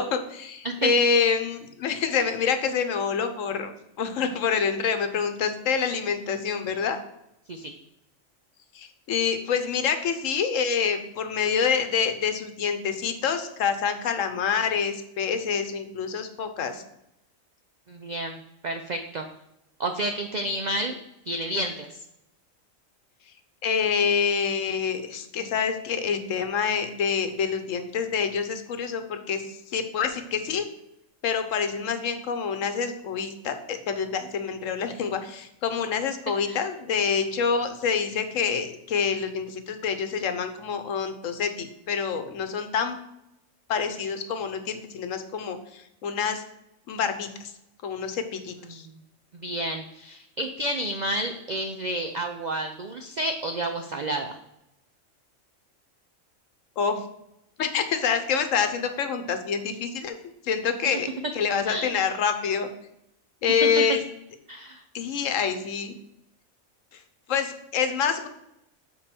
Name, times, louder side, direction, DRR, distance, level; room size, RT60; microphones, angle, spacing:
voice 1, 0.0-3.7 4.0-7.0 8.7-16.8 23.6-30.7 31.2-43.0 43.7-46.4 46.9-47.5 47.8-48.9 56.8-57.0 57.6-60.2 60.4-61.1 61.3-62.7 63.4-64.0 64.9-65.9 67.3-68.3, left 6 dB, 75° left, 8 dB, 1.2 m, -27 dB
voice 2, 17.9-19.3 19.8-20.9 21.3-22.0 36.4-36.6 48.6-48.9 49.3-54.4 61.7-61.9 63.6-63.7 64.5-64.8, right 1 dB, 55° right, 6 dB, 0.5 m, -30 dB
7.0 x 4.8 x 4.3 m, 0.84 s
omnidirectional pair, 1.4 m